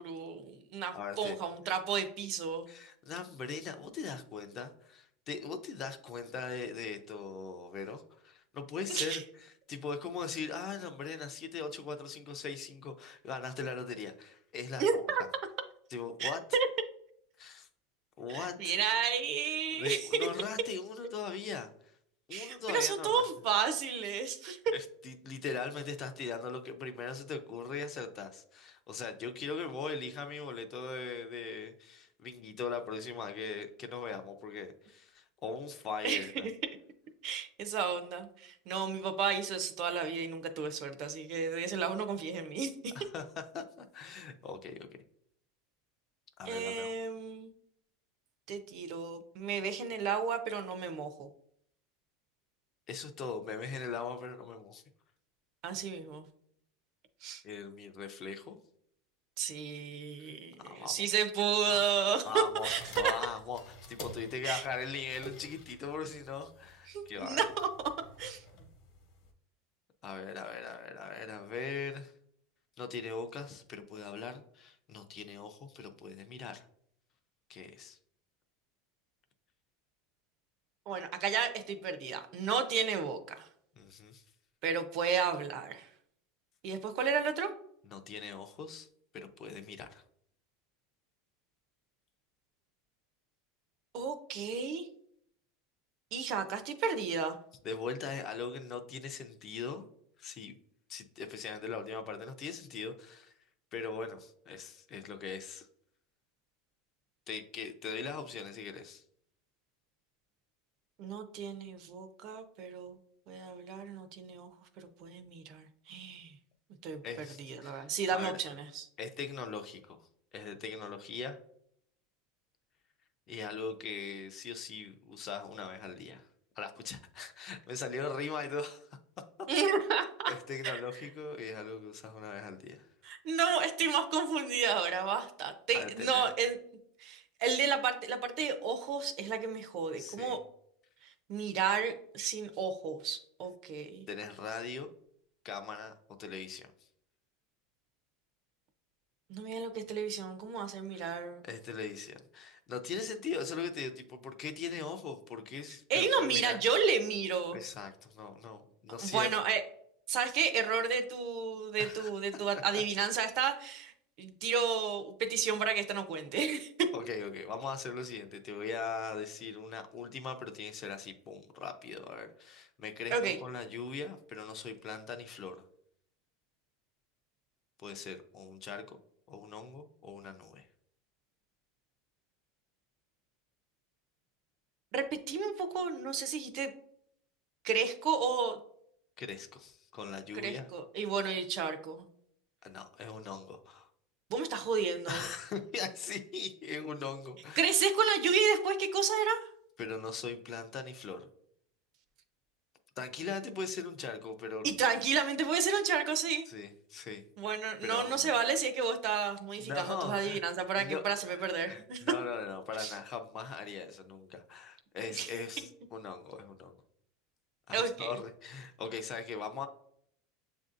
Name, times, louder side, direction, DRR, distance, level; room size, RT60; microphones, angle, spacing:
voice 1, 0.0-2.7 8.9-9.2 14.8-15.2 16.2-16.7 18.3-20.3 22.3-24.7 36.0-36.3 37.2-42.9 46.5-47.5 48.5-51.3 55.6-56.3 57.2-57.4 59.4-63.1 64.4-64.6 66.9-68.4 80.9-83.5 84.6-85.9 86.6-87.5 93.9-94.9 96.1-97.4 111.0-113.0 113.3-114.5 114.8-116.3 116.8-117.0 117.4-118.9 129.5-130.3 130.6-130.8 133.0-136.6 137.0-140.4 141.3-144.1 149.3-151.4 155.9-157.6 159.0-159.6 160.1-163.9 164.2-166.7 173.1-173.4 184.9-186.7 187.6-188.6 190.3-192.0 194.3-195.2 197.6-199.5 204.6-206.5 207.4-212.0 212.8-212.9 215.2-215.3 217.7-218.1, right 6 dB, 45° right, 9 dB, 0.5 m, -32 dB
voice 2, 0.9-1.4 2.7-15.1 15.9-16.6 17.4-17.7 18.2-18.8 19.7-21.7 22.3-23.2 24.7-36.5 42.9-44.9 46.4-46.9 52.9-54.8 57.4-58.6 60.2-60.3 60.6-61.0 61.7-61.8 62.2-62.7 63.0-67.4 68.6-68.7 70.0-72.1 72.8-76.7 77.5-78.0 83.8-84.2 87.9-88.9 89.1-90.0 97.6-99.9 100.2-100.6 100.9-103.3 103.7-105.7 107.3-109.0 117.0-118.4 119.0-120.0 120.3-121.4 123.3-126.3 126.6-128.9 130.3-132.9 135.7-136.3 140.0-140.4 144.1-144.9 145.4-145.9 146.2-146.7 150.9-151.2 151.4-156.6 157.5-159.3 161.8-162.1 162.7-162.8 166.9-175.6 177.8-179.0 179.3-180.7 189.2-190.7 192.6-193.9 195.1-197.8 199.8-201.3 203.0-204.7 206.5-207.2 207.8-208.3 209.6-210.4 210.8-216.8 217.7-219.7, left 5 dB, 30° left, 8 dB, 0.4 m, -40 dB
sound 1, 62.5-69.3, left 2 dB, 50° left, 0.9 m, -51 dB
7.1 x 2.6 x 2.4 m, 0.68 s
supercardioid pair, 160°, 0 cm